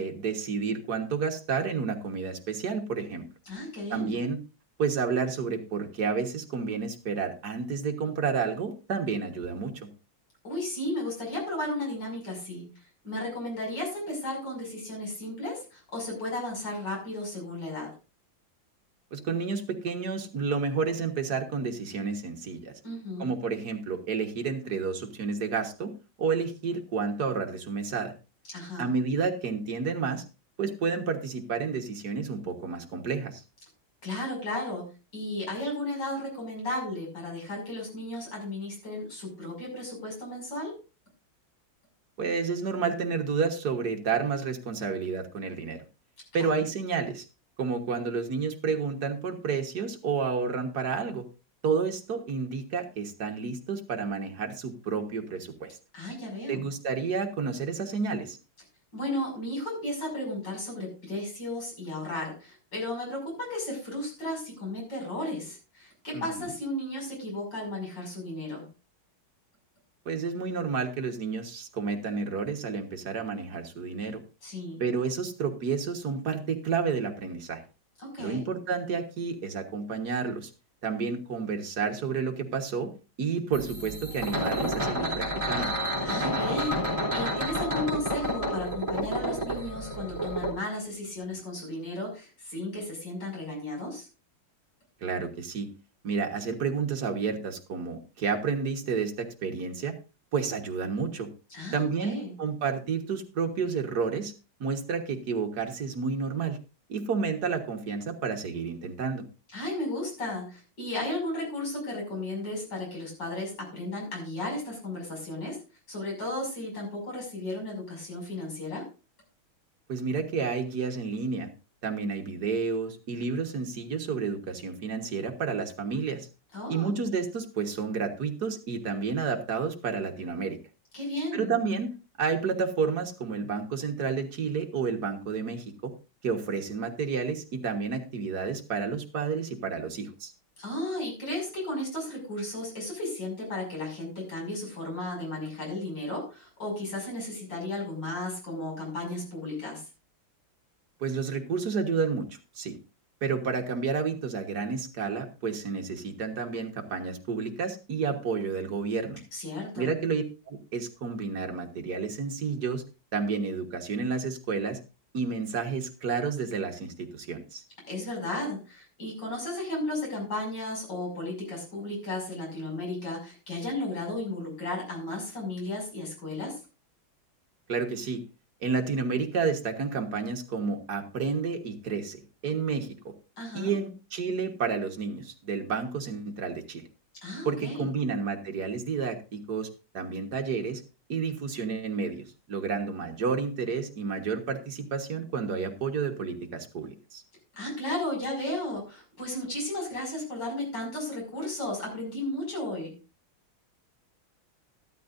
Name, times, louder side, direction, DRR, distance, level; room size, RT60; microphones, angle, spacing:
voice 1, 0.0-3.2 3.9-4.4 4.8-9.9 19.1-22.7 23.2-25.9 26.2-28.1 28.8-30.2 30.6-33.4 42.2-45.8 46.3-47.3 47.6-51.3 51.6-55.7 56.5-58.4 66.1-66.5 70.1-74.2 74.8-77.6 78.2-80.5 80.8-82.9 83.2-85.8 95.0-95.7 96.0-99.9 100.3-101.3 101.7-104.3 104.6-106.6 106.9-109.2 119.9-121.5 121.8-126.3 126.7-130.6 131.3-131.9 132.2-135.9 136.2-140.3 151.0-152.3 152.6-152.7 153.2-159.2 159.8-162.8 163.1-164.8 165.1-167.6 177.7-178.2 178.6-182.9 183.5-186.8 187.5-189.7 189.9-190.8 191.1-197.2, right 5 dB, 55° right, 3 dB, 1.9 m, -30 dB
voice 2, 3.5-4.2 10.4-12.7 13.0-17.9 22.8-23.3 28.5-28.9 34.0-34.9 35.1-40.8 46.3-46.7 55.9-56.6 58.9-68.7 74.4-74.8 78.0-78.4 86.0-94.1 101.5-102.3 109.5-115.6 115.9-118.9 126.5-127.0 130.9-131.5 140.6-149.8 159.3-159.9 167.9-176.6 183.4-183.7 187.2-187.9 197.5-202.9, left 1 dB, 60° left, -1 dB, 6.9 m, -34 dB
sound 1, 83.5-90.5, equal, 15° right, 3.7 m, -30 dB
13.0 x 12.5 x 2.6 m, 0.31 s
omnidirectional pair, 2.2 m